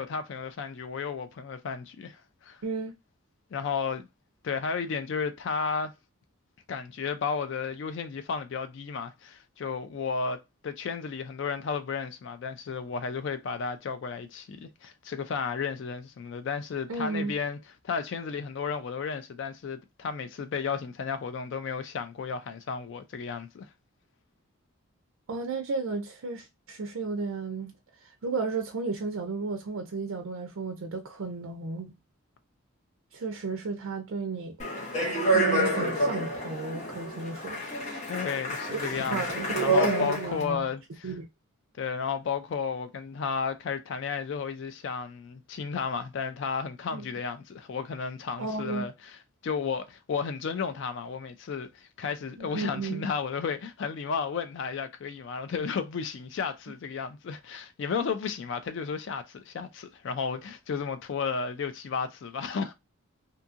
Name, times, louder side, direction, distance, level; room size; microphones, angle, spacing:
voice 1, 0.0-2.6 3.5-4.1 4.4-5.9 6.7-17.6 17.8-23.7 38.1-41.1 41.8-49.2 49.4-62.7, left 5 dB, 55° left, 0.3 m, -33 dB
voice 2, 2.6-2.9 16.9-17.4 25.3-27.7 28.0-31.9 33.1-34.6 35.3-37.6 38.7-40.7 41.0-41.3 46.9-47.1 48.4-48.9 52.4-53.1, right 3 dB, 65° right, 0.5 m, -33 dB
Speech, 34.6-40.4, right 1 dB, 30° left, 0.9 m, -28 dB
2.7 x 2.7 x 2.4 m
head